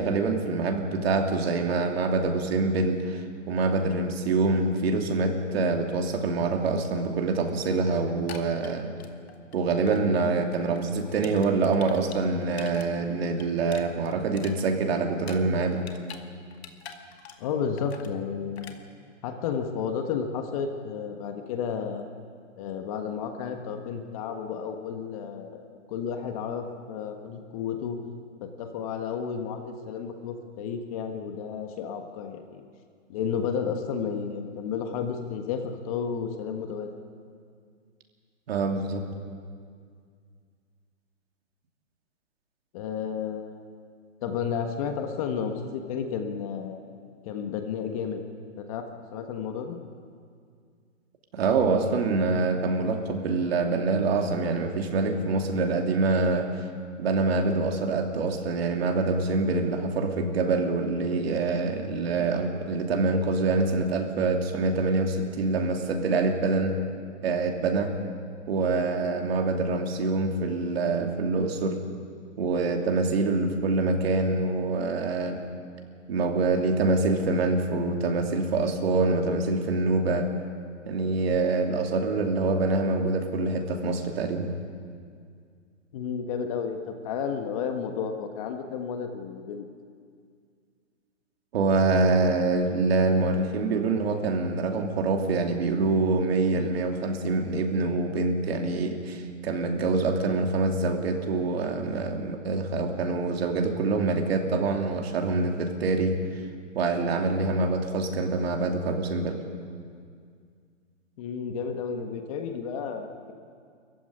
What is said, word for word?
غالبا في المعابد بتاعته زي ما معبد أبو سمبل ومعبد الرمسيوم في رسومات بتوثق المعركة أصلا بكل تفاصيلها و... وغالبا كان رمسيس التاني هو اللي أمر أصلا إن المعركة دي تتسجل على جدران المعابد. اه بالظبط يعني حتى المفاوضات اللي حصلت آه، بعد كده آه، بعد المعركة يعني الطرفين تعبوا بقى وكل آه، كل واحد عرف آه، حدود قوته، فاتفقوا على أول معاهدة سلام مكتوبة في التاريخ يعني، وده شيء عبقري يعني، لأنه بدل أصلا ما يكملوا حرب استنزاف اختاروا سلام متوازن. اه بالظبط. آه، طب أنا سمعت أصلا إن رمسيس التاني كان آه، كان بدناء جامد. أنت تعرف سمعت عن الموضوع ده؟ اه هو أصلا كان ملقب بالبناء الأعظم، يعني مفيش ملك في مصر القديمة بنى معابد وآثار قد أصلا، يعني معبد أبو سمبل اللي حفره في الجبل واللي آه، اللي, اللي تم إنقاذه يعني سنة ألف وتسعمية تمانية وستين لما السد العالي اتبنى آه، اتبنى ومعبد الرمسيوم في ال- في الأقصر وتماثيله اللي في كل مكان، وموجود ليه تماثيل في منف وتماثيل في أسوان وتماثيل في النوبة، يعني آه، الآثار اللي هو بناها موجودة في كل حتة في مصر تقريبا. مم، جامد أوي. طب تعالى نغير الموضوع، هو كان عنده كام ولد وبنت؟ هو المؤرخين بيقولوا إن هو كان رقم خرافي، يعني بيقولوا مية لمية وخمسين ابن وبنت، يعني كان متجوز أكتر من خمس زوجات و- وكانوا زوجاته كلهم ملكات طبعا، وأشهرهم نفرتاري، واللي عمل ليها معبد خاص كان بمعبد أبو سمبل. مم، جامد أوي. نفرتاري دي بقى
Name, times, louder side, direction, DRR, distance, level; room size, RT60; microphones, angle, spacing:
voice 1, 0.0-8.9 9.5-15.8 38.5-39.1 51.3-56.5 57.0-66.8 67.2-67.9 68.5-71.8 72.4-75.4 76.1-80.3 80.9-84.5 91.5-106.4 106.7-109.4, right 3 dB, 50° right, 3 dB, 2.9 m, -25 dB
sound 1, 8.1-9.6 9.9-10.1 10.4-12.9 13.2-16.2 16.5-17.5 17.8-18.1 18.6-18.8, left 7 dB, 55° left, 2.2 m, -45 dB
voice 2, 17.4-18.7 19.2-22.1 22.6-28.0 28.4-32.6 33.1-37.0 42.7-43.6 44.2-46.8 47.2-48.2 48.6-49.8 85.9-89.6 111.2-113.3, left 6 dB, 25° left, 6 dB, 1.5 m, -32 dB
24.0 x 15.0 x 9.7 m, 2.1 s
hypercardioid pair, 160°, 38 cm